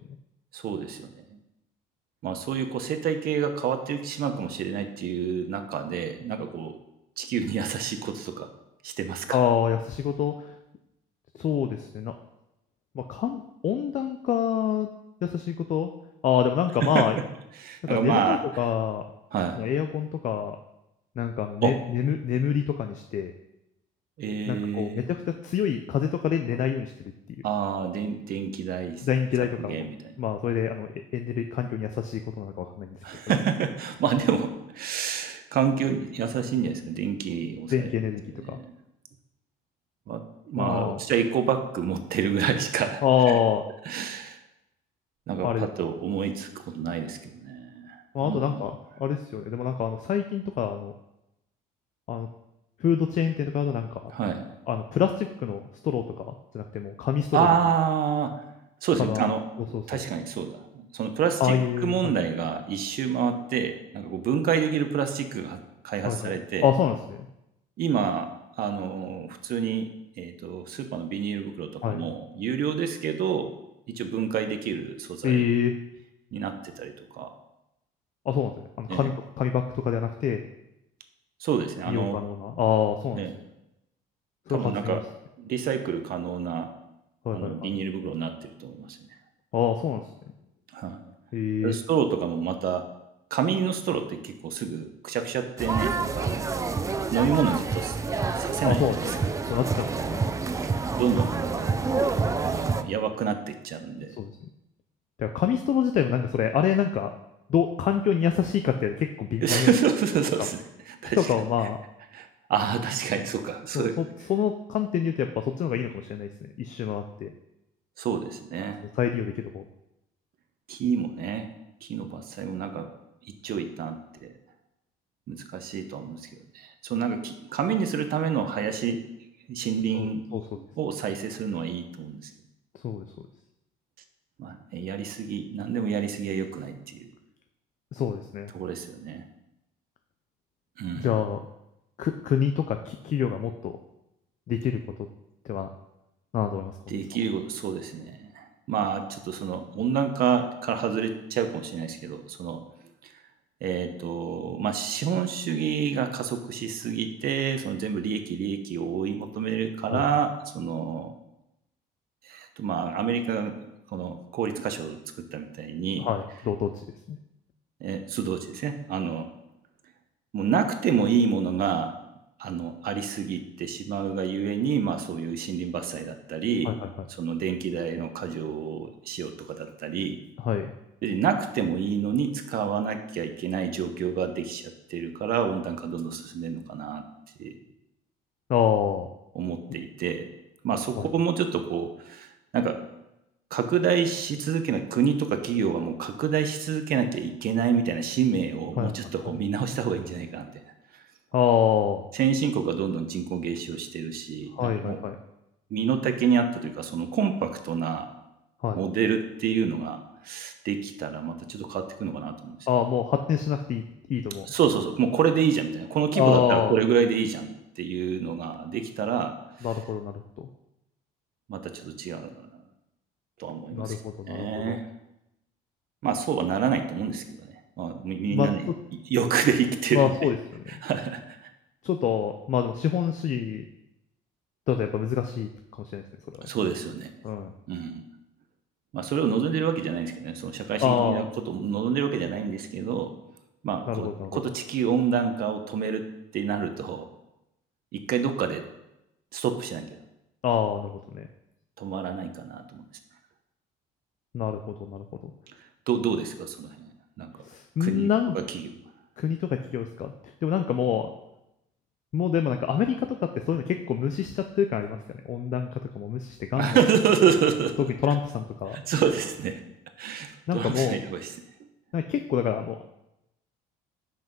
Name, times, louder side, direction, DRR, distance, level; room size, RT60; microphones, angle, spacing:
voice 1, 0.5-1.2 2.2-6.7 7.2-8.5 8.8-9.4 16.8-17.1 17.6-18.4 19.3-19.6 21.6-21.8 24.2-25.0 27.4-29.1 29.4-30.1 33.0-37.9 38.3-38.7 40.1-43.4 43.9-44.4 45.3-48.7 54.1-54.4 57.3-58.4 58.8-61.5 61.8-66.7 67.8-68.3 68.6-69.9 70.2-73.5 73.9-75.4 76.3-77.3 78.9-79.1 81.4-82.2 83.1-83.3 84.5-85.0 85.4-86.7 87.3-89.0 90.7-91.0 91.6-92.8 93.3-96.5 97.1-98.0 98.3-99.4 100.5-101.7 102.5-104.2 109.4-111.3 112.1-114.0 118.0-118.8 120.7-121.5 121.8-122.9 123.2-124.3 125.3-126.3 126.5-129.1 129.5-130.2 130.5-132.2 134.4-137.1 138.5-139.2 140.8-141.2 146.9-152.6 153.6-161.1 162.2-163.6 163.9-166.1 167.8-169.3 170.3-172.0 172.4-176.7 177.2-180.2 181.0-187.0 187.4-187.5 189.3-190.3 190.6-192.8 193.5-200.6 200.9-201.0 202.1-205.0 205.7-208.1 208.7-212.6 214.5-219.7 221.5-222.5 223.4-224.0 224.3-224.8 226.0-230.1 230.7-231.4 236.4-237.1 237.7-238.1 238.9-243.1 243.6-246.0 246.3-247.1 247.9-248.6 249.3-250.0 251.8-252.8 255.9-257.3 257.8-258.1 258.3-258.7 266.6-267.9 268.7-269.6 270.0-271.3, right 7 dB, 60° right, 8 dB, 0.8 m, -28 dB
voice 2, 9.3-10.6 11.3-12.1 12.9-14.9 15.2-15.9 16.2-17.2 17.9-19.0 19.5-20.6 21.2-23.3 24.5-27.1 27.4-27.5 29.0-29.8 30.2-33.0 37.7-38.2 38.5-38.6 40.6-41.0 43.0-43.6 45.4-45.7 48.1-48.7 49.0-50.9 52.1-52.3 52.8-54.1 54.7-57.5 59.0-59.3 59.7-60.0 61.4-62.1 66.0-66.3 66.6-67.3 71.8-72.0 75.2-75.7 78.3-80.5 81.9-83.2 84.5-85.0 87.3-87.8 89.5-90.1 91.3-91.7 98.6-99.2 99.4-100.2 103.9-104.5 105.2-107.1 107.5-109.7 110.4-110.5 111.1-111.8 113.7-117.3 118.9-119.6 129.9-130.1 130.3-130.4 132.8-133.0 137.9-138.5 140.9-141.4 142.0-143.8 144.5-144.8 145.5-145.7 146.3-147.0 159.9-160.1 166.0-166.7 167.1-167.2 176.6-176.9 180.4-180.7 188.5-189.1 191.0-191.1 198.8-198.9 201.3-202.1 204.5-205.2 208.6-208.8 212.7-213.8 214.1-214.5 216.2-216.7 219.6-220.5 223.7-224.8 228.3-228.5 229.9-230.4 231.8-233.6 234.7-235.5 235.8-236.0 237.2-237.5 240.8-241.2 243.9-244.4 250.4-251.3 254.3-255.3 257.4-258.4 259.2-260.1 260.4-261.1 262.1-263.1 263.3-265.0 265.3-266.8 267.8-268.8 270.5-271.0 271.9-272.8, left 9 dB, 45° left, 8 dB, 0.5 m, -26 dB
sound 1, 95.6-102.8, right 4 dB, 20° right, 0.4 m, -28 dB
5.7 x 5.6 x 5.3 m, 0.88 s
cardioid pair, 110°, 17 cm